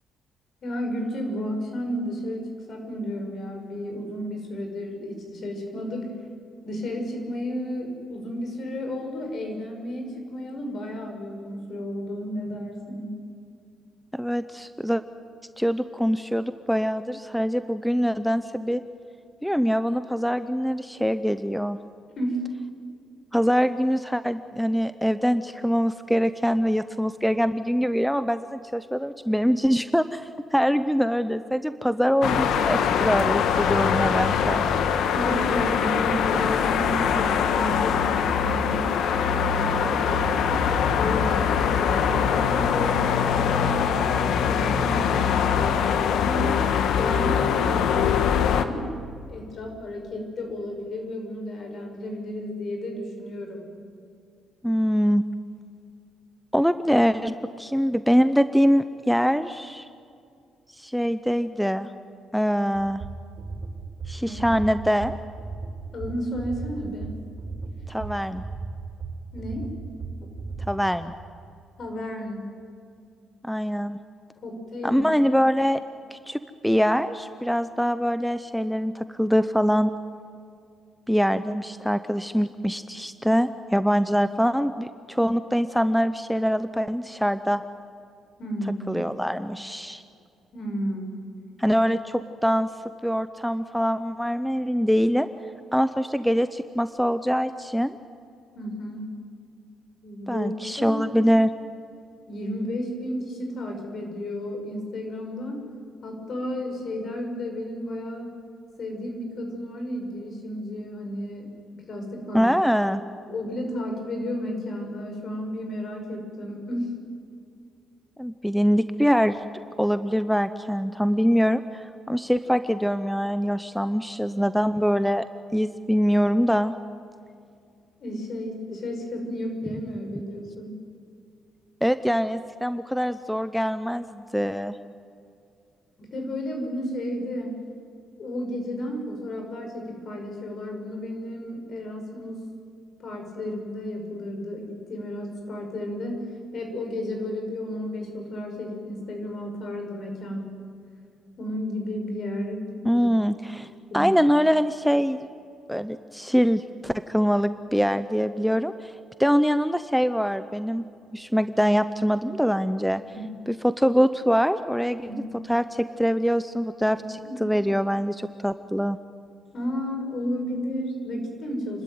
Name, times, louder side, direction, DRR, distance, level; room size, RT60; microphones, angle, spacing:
voice 1, 0.6-6.1 6.6-13.2 22.2-22.4 35.1-40.4 41.0-45.8 46.1-46.6 47.0-48.9 49.3-53.7 64.2-64.5 65.9-67.1 69.3-69.7 70.2-70.3 71.8-72.5 74.4-75.1 88.4-88.9 90.5-91.1 98.5-99.1 100.0-101.0 102.3-105.6 106.0-108.3 108.8-112.5 112.8-113.0 113.3-116.9 128.0-130.7 136.0-137.6 138.2-142.4 143.0-146.3 146.5-150.5 151.4-153.1 153.9-154.1 163.1-163.3 165.1-165.4 167.2-167.4 169.5-171.8, left 1 dB, 55° left, 3 dB, 5.8 m, -32 dB
voice 2, 14.1-15.0 15.6-18.8 19.4-21.8 23.3-34.6 54.6-55.2 56.5-59.9 60.8-61.9 62.3-63.0 64.1-65.2 67.9-68.4 70.7-71.1 73.4-74.0 74.8-75.8 76.1-79.9 81.1-87.6 88.9-90.0 91.6-92.7 93.0-95.3 95.7-98.0 100.3-101.5 112.3-113.0 118.2-119.4 119.8-125.2 125.5-126.7 131.8-134.8 152.8-153.7 153.9-155.3 155.7-158.9 159.2-160.8 161.1-163.0 163.5-165.0 165.5-169.0, equal, ahead, 12 dB, 0.7 m, -24 dB
sound 1, 32.2-48.7, left 7 dB, 75° left, 1.3 m, -23 dB
sound 2, 62.8-70.7, right 4 dB, 50° right, 3.6 m, -35 dB
29.0 x 13.0 x 9.4 m, 2.4 s
cardioid pair, 90°, 0 cm